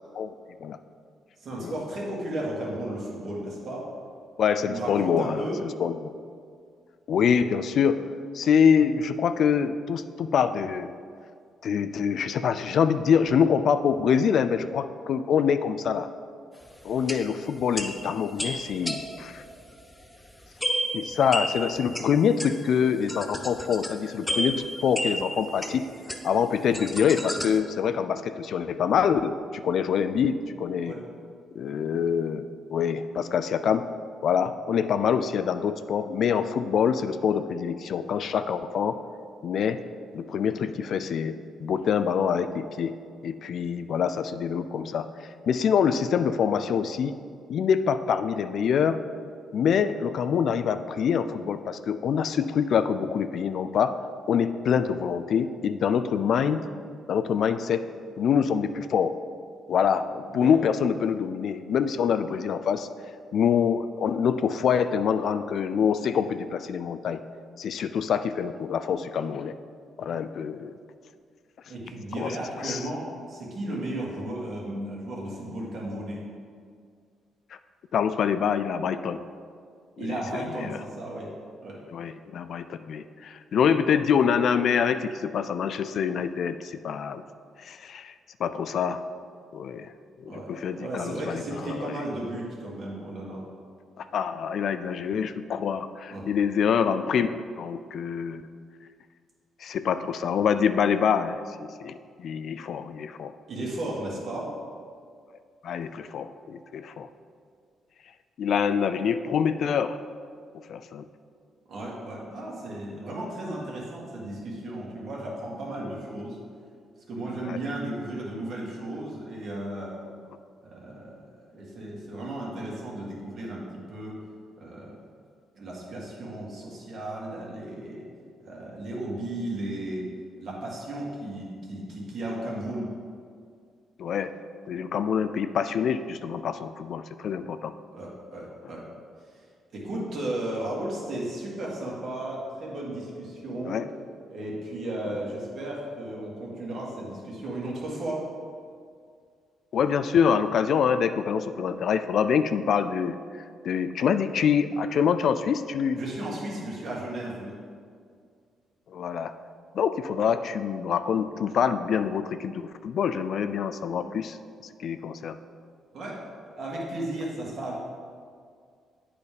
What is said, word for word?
Voilà. C'est un sport très populaire au Cameroun, le football, n'est-ce pas? Ouais, c'est le sport numéro Raconte un un. C'est le sport peu. numéro un. Oui, bien sûr. C'est, je crois que tout, tout part de, de, de- je sais pas, j'ai envie de dire, je ne compare pas au Brésil, hein, mais je crois qu'on est comme ça là. On est, le football et le Camerounais, c'est, c'est ça, c'est le, c'est le premier truc que les enfants font, c'est-à-dire c'est le premier sport que les enfants pratiquent avant peut-être de virer, parce que c'est vrai qu'en basket aussi on est pas mal. Tu connais Joel Embiid, tu connais, Ouais. euh, oui, Pascal Siakam, voilà, on est pas mal aussi hein, dans d'autres sports, mais en football c'est le sport de prédilection. Quand chaque enfant naît, le premier truc qu'il fait c'est botter un ballon avec les pieds, et puis voilà, ça se développe comme ça. Mais sinon le système de formation aussi, il n'est pas parmi les meilleurs. Mais le Cameroun arrive à briller en football parce qu'on a ce truc-là que beaucoup de pays n'ont pas. On est plein de volonté et dans notre mind, dans notre mindset, nous, nous sommes les plus forts. Voilà. Pour nous, personne ne peut nous dominer. Même si on a le Brésil en face, nous, on- notre foi est tellement grande que nous, on sait qu'on peut déplacer les montagnes. C'est surtout ça qui fait notre- la force du Camerounais. Voilà un peu Et tu comment dirais ça se passe. actuellement, c'est qui le meilleur joueur, euh, joueur de football camerounais? Carlos Baleba, il est à Brighton. Il est à C'est le Brighton, meilleur. c'est ça, oui. Ouais. Oui, il est à Brighton, oui. J'aurais peut-être dit Onana, mais avec ce qui se passe à Manchester United, c'est pas, c'est pas trop ça. Ouais. Je Ouais. préfère dire Ouais, c'est Carlos vrai qu'il s'est pris Baleba. pas mal de buts quand même, oh là là. Ah, il a exagéré, je crois. Il y a Ouais. des erreurs en prime. Donc, euh, c'est pas trop ça. On va dire Baleba, hein, c'est- c'est- il est fort, il est fort. Il est fort, n'est-ce pas? Ah, il est très fort, il est très fort. Il a un avenir prometteur, pour faire simple. Ouais, ouais. Ah, c'est vraiment très intéressant cette discussion. Tu vois, j'apprends pas mal de choses. Parce que moi, j'aime Ouais. bien découvrir de nouvelles choses. Et, euh, euh, et c'est c'est vraiment intéressant de découvrir un petit peu euh, la situation sociale, les, euh, les hobbies, les, la passion qui, qui, qui, qu'il y a au Cameroun. Ouais. Le Cameroun est un pays passionné justement par son football, c'est très important. Ouais, ouais, ouais. Écoute, euh, Raoul, c'était super sympa, très bonne discussion. Ouais. Et puis, euh, j'espère qu'on continuera cette discussion une autre fois. Ouais, bien sûr, à l'occasion, hein, dès que l'occasion se présentera, il faudra bien que tu me parles de. de... Tu m'as dit que tu actuellement tu es en Suisse, tu. Je suis en Suisse, je suis à Genève, oui. Voilà. Donc il faudra que tu me racontes, tu me parles bien de votre équipe de football. J'aimerais bien en savoir plus ce qui les concerne. Ouais, avec plaisir, ça sera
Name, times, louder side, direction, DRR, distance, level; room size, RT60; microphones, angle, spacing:
voice 1, 1.4-3.9 4.7-5.6 30.8-31.0 43.5-43.6 60.2-60.5 71.7-76.3 80.0-81.3 81.6-81.8 90.2-93.4 96.1-96.3 103.5-104.6 111.7-116.4 117.1-120.0 120.6-124.1 124.6-125.0 125.6-128.1 128.4-130.1 130.4-132.9 137.9-138.8 139.2-139.4 139.7-143.8 144.3-148.2 155.9-157.6 165.9-167.8, right 1 dB, 60° right, -4 dB, 2.1 m, -34 dB
voice 2, 4.4-5.4 5.8-6.1 7.1-10.9 11.6-16.1 16.8-19.4 20.9-25.9 26.2-31.0 31.5-33.9 34.2-39.0 39.4-39.8 40.1-43.0 43.2-47.1 47.5-49.0 49.5-54.0 54.3-56.6 57.1-57.8 58.2-59.2 59.7-62.9 63.3-67.2 67.6-69.5 70.0-70.7 72.2-72.3 72.6-72.8 77.9-79.2 80.0-80.8 81.9-87.2 87.6-88.1 88.4-89.0 89.5-89.9 90.2-91.9 94.0-98.4 99.6-103.3 105.6-107.1 108.4-110.0 110.7-111.0 117.4-117.6 134.0-134.4 134.7-137.7 143.6-143.9 145.1-145.2 149.7-153.2 153.6-156.0 158.9-159.3 159.7-164.4 164.8-165.4, left 7 dB, 65° left, 11 dB, 0.3 m, -25 dB
sound 1, 16.9-27.6, equal, 10° left, 0.6 m, -33 dB
8.4 x 4.2 x 5.2 m, 2.1 s
cardioid pair, 90°, 0 cm